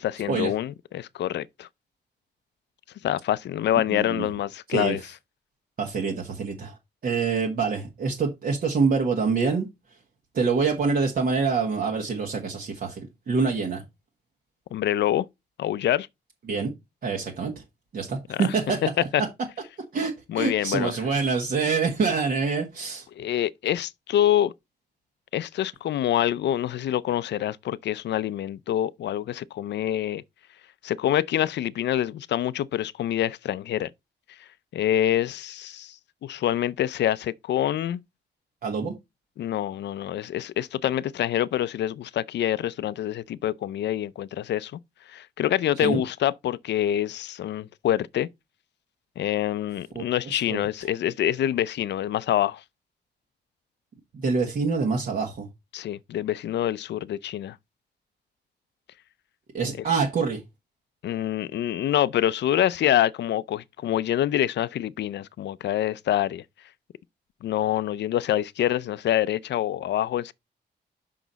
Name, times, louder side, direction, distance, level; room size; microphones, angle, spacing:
voice 1, 0.0-1.7 3.0-5.0 14.7-15.3 15.6-16.1 18.3-18.5 19.1-19.2 20.3-21.0 23.2-24.5 25.3-30.2 30.8-33.9 34.7-38.0 39.4-44.8 45.1-48.3 49.2-52.6 55.7-57.6 61.0-66.4 67.4-70.3, left 11 dB, 75° left, 0.4 m, -26 dB
voice 2, 3.9-4.3 4.7-5.0 5.8-6.8 7.0-9.7 10.3-13.8 16.5-16.7 17.0-17.5 17.9-18.8 19.9-23.0 38.6-38.9 45.8-46.0 49.9-50.0 50.3-50.6 54.1-55.5 59.5-60.4, right 4 dB, 55° right, 1.4 m, -26 dB
6.1 x 5.9 x 3.9 m
wide cardioid pair, 150°, 18 cm